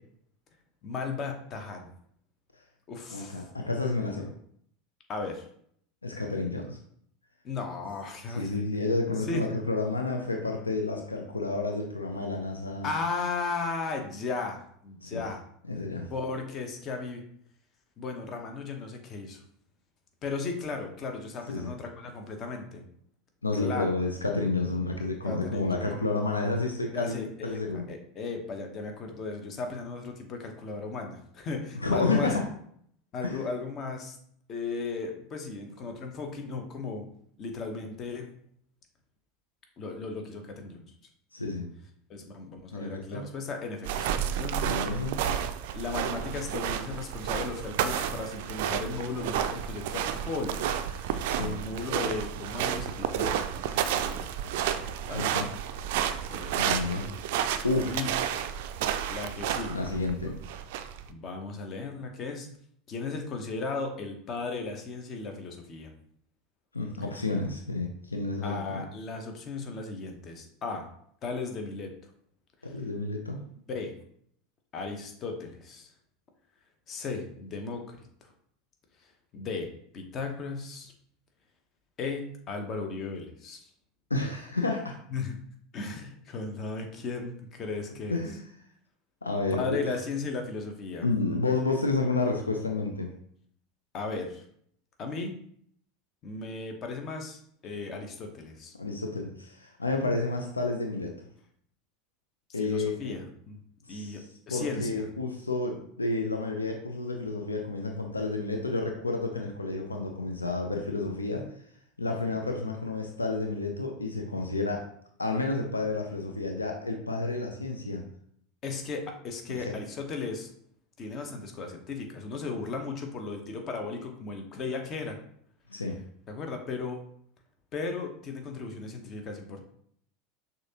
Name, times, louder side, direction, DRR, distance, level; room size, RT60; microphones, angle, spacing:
voice 1, 0.8-1.9 2.9-3.5 5.1-5.5 7.4-8.6 9.3-9.5 12.8-15.4 16.1-17.2 18.0-19.4 20.2-22.8 23.6-23.9 25.2-26.0 26.9-32.3 33.1-34.2 34.5-37.1 37.4-38.3 39.8-40.8 42.1-44.8 45.7-50.7 50.9-53.4 53.7-54.5 55.1-55.3 56.3-57.2 57.8-58.1 59.1-59.8 61.1-62.5 62.9-65.9 68.4-70.9 71.2-71.9 73.7-73.9 74.7-75.9 76.9-78.3 79.3-79.7 79.9-80.9 82.0-83.6 85.1-85.4 85.7-88.2 89.5-91.1 93.9-94.4 95.0-95.3 96.2-98.7 102.5-103.6 103.9-104.2 104.5-105.0 112.2-112.4 118.6-120.5 121.0-125.2 126.3-127.0 127.7-129.6, left 4 dB, 35° left, 4 dB, 0.9 m, -36 dB
voice 2, 3.1-4.3 6.0-6.8 8.3-12.9 15.0-15.2 15.7-16.1 21.5-21.7 23.4-27.8 31.8-32.4 33.2-33.5 41.3-41.7 42.7-43.2 44.5-45.1 51.3-51.6 55.1-55.5 56.5-57.0 57.6-58.0 59.7-60.4 66.7-68.9 72.6-73.4 84.1-85.0 88.1-88.5 89.2-89.9 91.0-93.1 98.8-101.1 102.5-103.2 103.9-104.2 104.5-111.4 112.0-114.8 115.2-118.0 119.5-119.7 125.7-126.0, left 3 dB, 85° left, 3 dB, 0.5 m, -30 dB
footsteps in wet coarse sand, 43.8-61.1, right 9 dB, 60° right, 0.3 m, -31 dB
6.2 x 2.7 x 2.8 m, 0.65 s
figure-of-eight pair, 80°, 0 cm